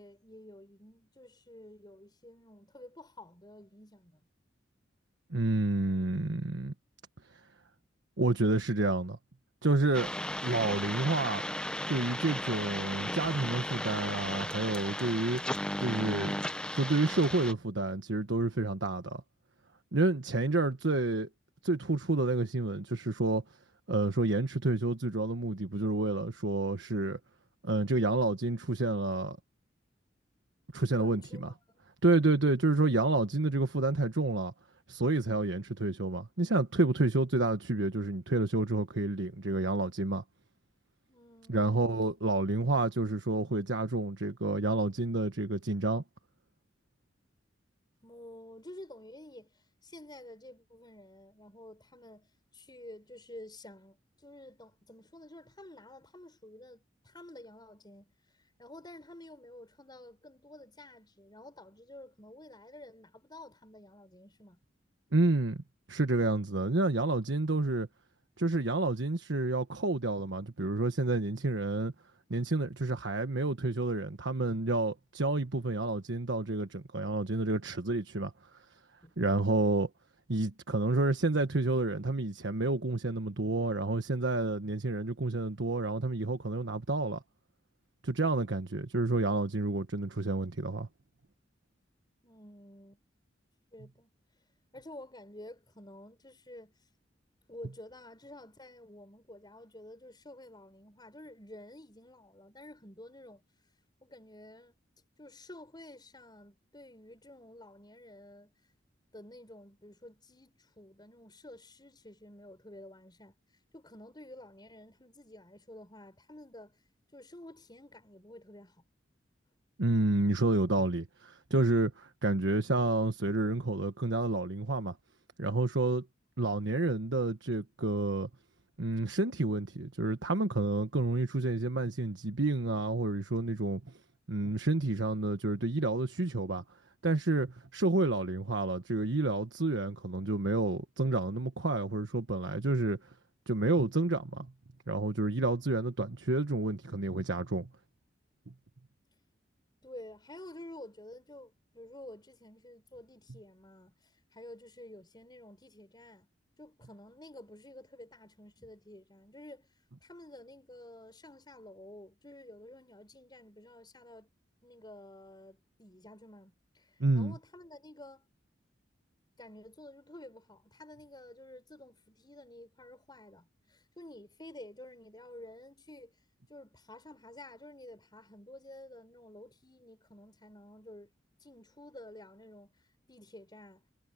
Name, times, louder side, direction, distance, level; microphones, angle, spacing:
voice 1, 0.0-4.3 31.0-31.9 41.1-41.6 48.0-64.6 79.0-79.1 92.2-93.0 93.7-94.1 94.7-96.7 97.5-103.4 104.0-104.8 105.2-108.5 109.1-113.3 113.7-116.8 117.1-118.9 149.8-156.3 156.6-159.7 160.0-164.3 164.6-168.3 169.4-176.2 176.5-181.1 181.4-182.8 183.1-183.8, left 1 dB, 25° left, 5.8 m, -51 dB
voice 2, 5.3-6.7 8.2-9.2 9.6-10.1 10.4-11.4 11.9-15.4 15.8-16.3 16.7-19.2 19.9-21.3 21.6-23.4 23.9-27.2 27.6-29.4 30.7-31.5 32.0-34.5 34.9-40.2 41.5-46.0 65.1-65.6 65.9-67.9 68.4-71.9 72.3-78.3 79.2-79.9 80.3-87.2 88.0-90.9 119.8-125.0 125.4-126.0 126.4-128.3 128.8-133.8 134.3-136.6 137.0-143.0 143.5-144.5 144.9-147.7 167.0-167.3, right 2 dB, 80° right, 1.3 m, -29 dB
sound 1, 9.9-17.5, left 1 dB, 5° left, 0.7 m, -35 dB
head